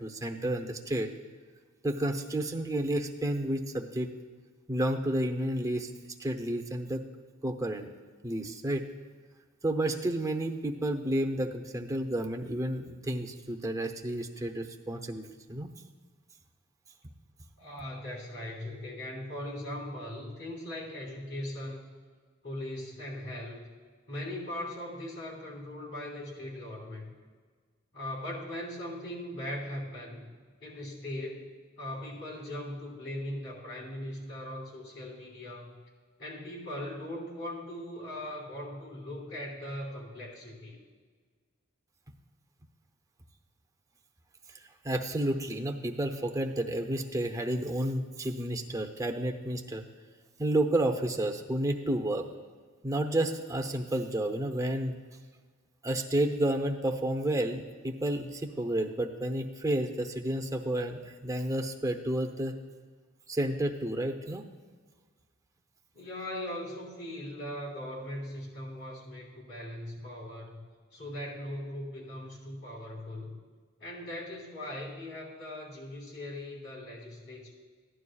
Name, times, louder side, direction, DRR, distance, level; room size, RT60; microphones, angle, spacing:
voice 1, 0.0-1.1 1.8-4.1 4.7-5.9 6.2-7.0 7.4-7.9 8.2-8.9 9.6-15.7 44.8-49.8 50.4-52.3 52.8-55.0 55.8-62.6 63.3-64.4, right 1 dB, 15° right, 4 dB, 0.6 m, -31 dB
voice 2, 17.6-21.9 22.4-23.6 24.1-27.1 27.9-30.3 30.6-31.5 31.8-35.8 36.2-40.8 65.9-70.6 70.9-73.4 73.8-77.5, left 1 dB, 55° left, -3 dB, 3.5 m, -39 dB
15.5 x 11.0 x 2.3 m, 1.5 s
head